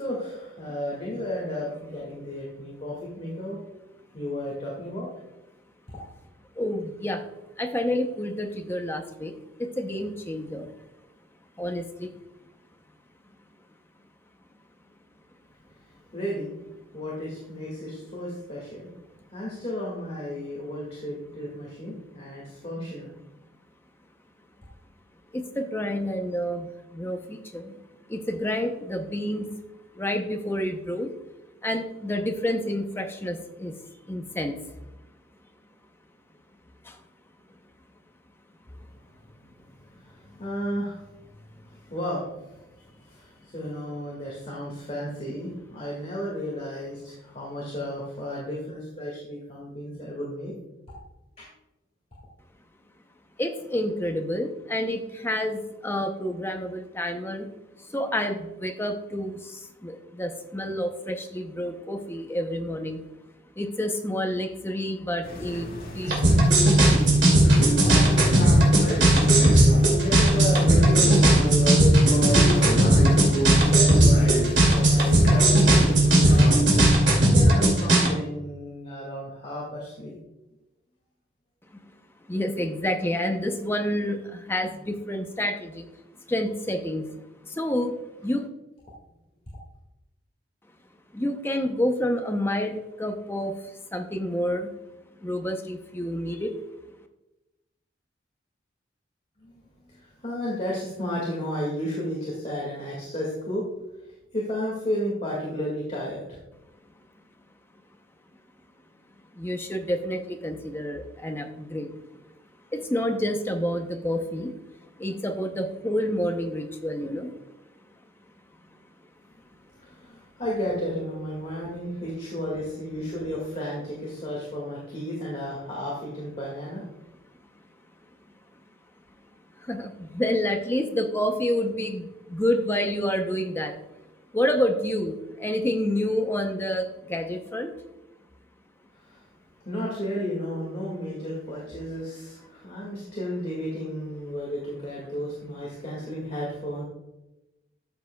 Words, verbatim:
So, uh, did you add uh, regarding the tea coffee maker you were talking about? Oh, yeah. I finally pulled the trigger last week. It's a game changer, honestly. Really, what is makes it so special? I'm still on my old trip drip machine and it's functional. It's the grind and the row feature. It's a grind the beans right before it brew, and the difference in freshness is intense. Uh, wow, so you know that sounds fancy. I never realized how much of a difference freshly ground beans would make. It's incredible, and it has a programmable timer, so I wake up to sm- the smell of freshly brewed coffee every morning. It's a small luxury, but it feels good. That's uh, brilliant. I always thought mine would get dry and crappy. Uh, Here I'm something around half asleep. Yes, exactly. And this one has different strategic strength settings. So you you can go from a mild cup of something more robust if you need it. Uh, that's smart, you know. I usually just add an extra scoop if I'm feeling particularly tired. You should definitely consider an upgrade. It's not just about the coffee, it's about the whole morning ritual, you know. I get it, you know. My morning ritual is usually a frantic search for my keys and a half-eaten banana. Well, at least the coffee would be good while you are doing that. What about you? Anything new on the gadget front? Not really, you know. No major purchases. I'm still debating whether to get those noise-canceling headphones.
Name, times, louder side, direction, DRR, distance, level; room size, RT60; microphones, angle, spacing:
voice 1, 0.0-3.6 4.1-5.1 16.1-16.5 16.9-18.9 19.3-23.1 38.9-39.0 39.9-41.0 41.6-42.6 43.0-50.5 50.9-51.0 51.4-51.5 68.5-73.3 73.5-74.5 74.9-76.9 77.2-80.2 99.4-103.6 104.3-106.3 119.7-126.8 138.9-139.3 139.7-146.8, equal, 35° left, -4 dB, 1.9 m, -33 dB
voice 2, 6.6-7.2 7.6-9.3 9.6-10.7 11.6-12.1 25.3-27.8 28.1-29.5 29.9-31.1 31.6-33.8 34.1-34.6 36.8-37.0 53.4-57.5 57.8-63.0 63.6-67.0 82.3-85.9 86.3-87.1 87.4-88.0 88.2-88.4 91.1-93.5 93.9-94.7 95.2-96.5 109.3-111.9 112.7-114.5 115.0-117.3 129.6-133.8 134.3-137.7, left 1 dB, 10° left, 5 dB, 0.7 m, -29 dB
sound 1, 65.2-76.6, left 1 dB, 50° left, 1.6 m, -31 dB
sound 2, 66.1-78.1, right 1 dB, 70° right, 2.4 m, -18 dB
12.5 x 7.5 x 2.3 m, 0.99 s
head